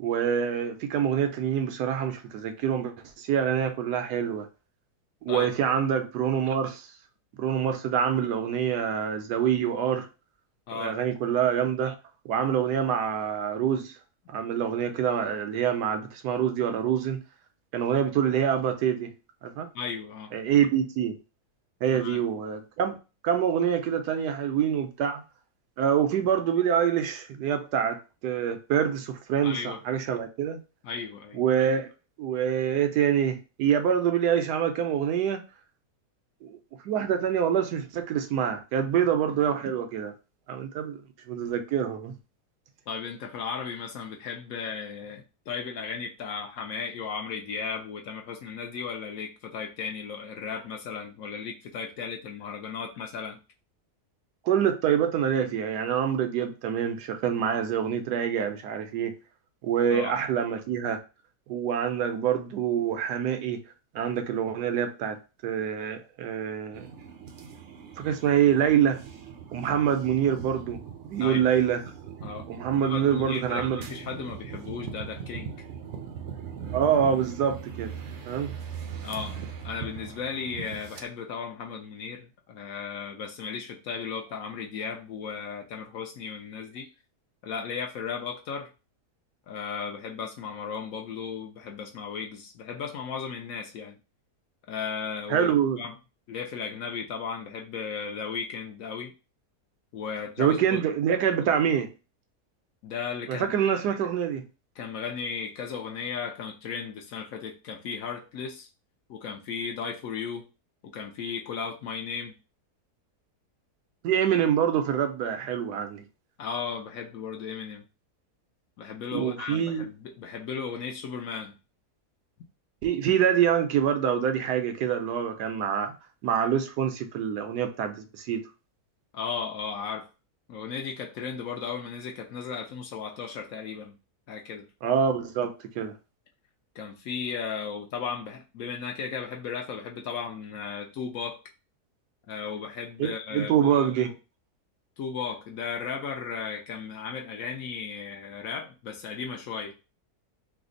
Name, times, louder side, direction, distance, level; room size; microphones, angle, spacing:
voice 1, 0.0-4.5 5.2-6.9 7.4-10.1 10.7-11.9 12.2-13.9 14.3-17.2 17.7-19.1 19.4-19.7 20.3-21.1 21.8-22.9 23.2-25.2 25.8-30.6 31.3-31.9 32.2-35.4 36.4-36.6 36.8-40.1 40.5-41.0 41.3-42.1 54.5-59.2 59.6-61.0 61.5-63.6 63.9-66.9 68.0-69.0 69.5-71.8 72.5-73.8 76.7-78.0 78.2-78.5 95.3-95.8 100.4-101.9 103.3-104.4 114.0-116.0 119.1-119.9 122.8-125.9 126.2-128.4 134.8-135.9 143.0-144.1, right 8 dB, 90° right, 1.2 m, -26 dB
voice 2, 19.7-20.3 21.9-22.2 29.4-29.8 30.8-31.4 42.9-53.4 59.9-60.1 71.2-71.5 72.2-72.5 72.7-75.6 79.0-86.9 87.4-88.7 89.5-94.0 94.7-95.9 96.3-99.1 99.9-100.8 102.8-103.6 104.8-108.7 109.1-110.5 110.8-112.3 116.4-117.9 118.8-121.5 129.1-130.1 130.5-134.0 134.3-134.7 136.8-141.4 142.3-144.1 145.0-149.7, left 6 dB, 70° left, 0.9 m, -35 dB
sound 1, 66.7-81.1, right 7 dB, 70° right, 0.7 m, -40 dB
3.3 x 2.0 x 3.7 m
omnidirectional pair, 1.7 m